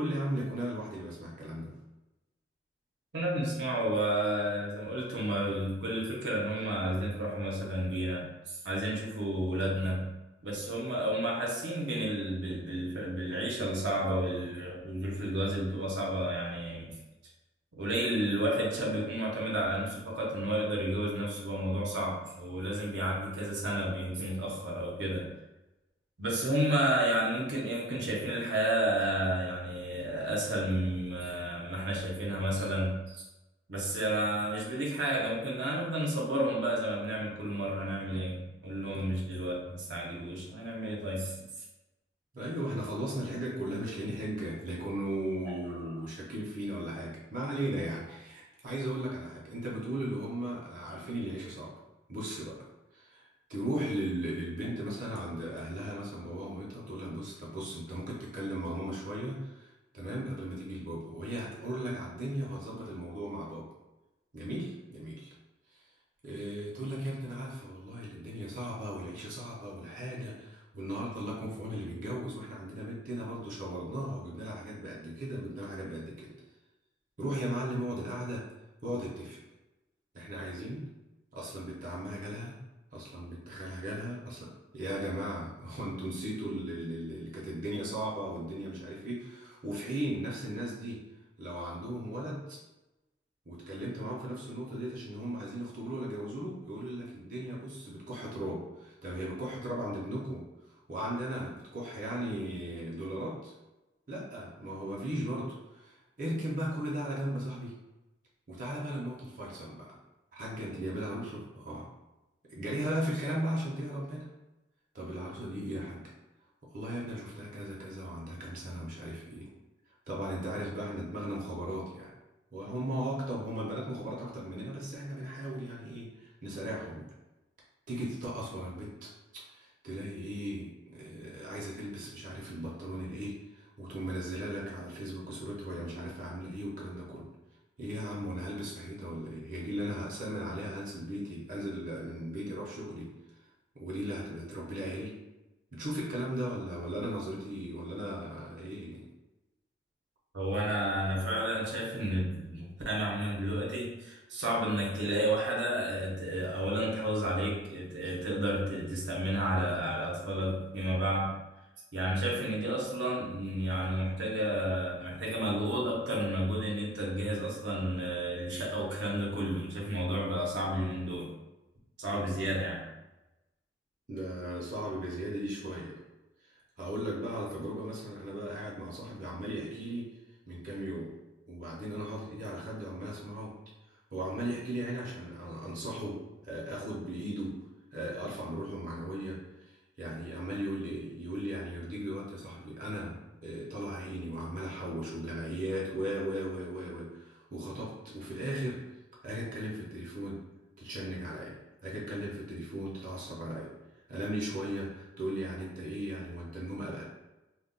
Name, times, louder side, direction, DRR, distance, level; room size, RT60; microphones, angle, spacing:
voice 1, 0.0-1.7 38.9-39.1 42.3-51.7 52.1-52.6 52.9-53.2 53.5-63.7 64.3-65.3 65.7-65.8 66.2-76.3 77.2-78.4 78.8-79.4 80.1-80.9 81.3-82.5 82.9-91.0 91.4-92.6 93.5-103.5 104.1-107.7 108.5-109.9 110.3-111.9 112.5-114.3 114.9-116.1 116.7-119.5 120.1-122.1 122.5-127.0 127.9-129.1 129.5-137.3 137.8-143.1 143.7-145.1 145.7-149.0 172.4-172.5 174.1-176.0 176.4-180.1 180.5-181.1 181.5-183.5 183.9-187.6 187.9-198.8 199.2-200.4 200.8-201.6 201.8-203.7 204.1-207.0, right 1 dB, 45° right, -5 dB, 0.6 m, -37 dB
voice 2, 3.1-10.0 10.4-17.0 17.7-25.3 26.2-33.3 33.7-41.4 45.7-45.8 150.3-161.3 161.9-171.3 172.0-172.8, right 1 dB, 85° right, -3 dB, 0.7 m, -31 dB
2.3 x 2.1 x 3.7 m, 1.0 s
head